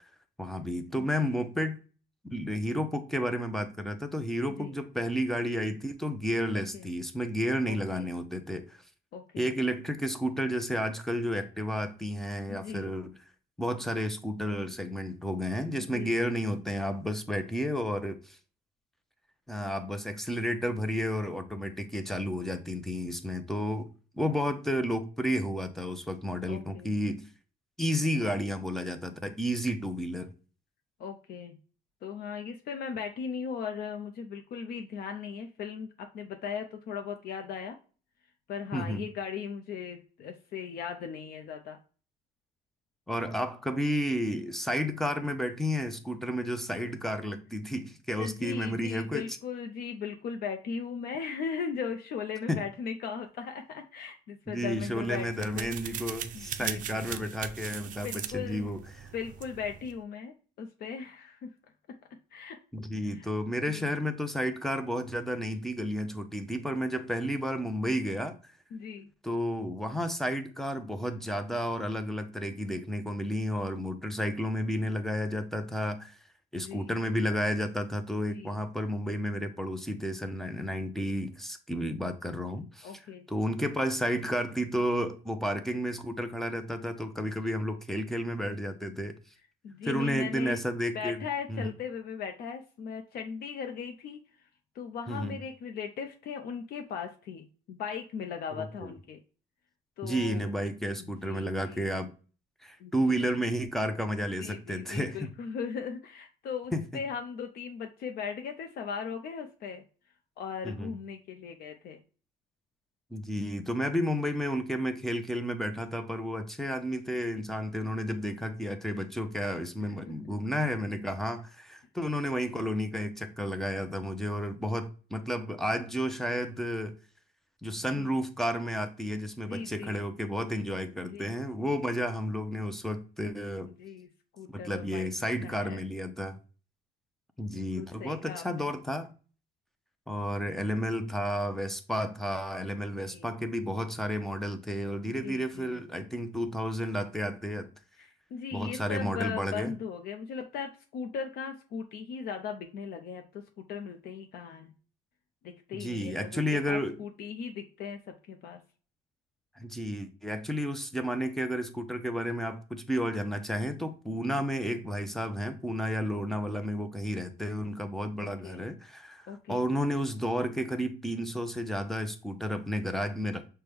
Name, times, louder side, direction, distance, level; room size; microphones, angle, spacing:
voice 1, 0.4-1.8 2.3-8.8 9.4-13.1 13.6-18.4 19.5-23.9 24.1-27.2 27.8-30.3 38.7-39.1 43.1-49.2 52.5-52.6 54.5-59.1 62.7-68.4 69.2-76.2 76.5-82.9 83.3-89.1 89.8-91.2 91.5-91.7 95.1-95.3 98.6-98.9 100.0-102.1 102.6-105.3 106.7-106.8 110.6-110.9 113.1-127.0 127.6-133.7 134.5-136.4 137.4-139.1 140.1-147.7 148.5-149.7 155.7-157.0 159.6-173.5, equal, ahead, 0.6 m, -32 dB
voice 2, 1.0-1.4 4.5-4.8 6.7-6.9 7.7-8.1 9.1-9.5 12.5-12.9 15.8-16.1 26.4-27.0 31.0-31.6 32.0-37.8 38.5-41.8 48.2-55.7 56.3-57.3 58.0-58.7 59.1-61.5 62.3-62.6 63.0-63.3 63.7-63.8 68.7-69.1 76.6-77.0 78.3-78.6 82.8-83.3 89.6-90.6 90.9-94.2 94.7-99.2 100.0-100.5 101.0-101.9 102.8-102.9 104.4-109.8 110.4-112.0 119.8-120.2 127.9-128.1 129.5-130.0 131.1-131.4 133.8-135.8 137.5-138.7 143.0-143.3 145.0-145.8 148.0-154.7 155.4-156.4 156.7-158.6 164.3-164.4 168.2-168.6 169.3-169.7, left 6 dB, 65° left, 0.6 m, -38 dB
sound 1, 54.6-60.0, right 10 dB, 50° right, 0.4 m, -40 dB
6.0 x 2.2 x 3.3 m
cardioid pair, 110°, 17 cm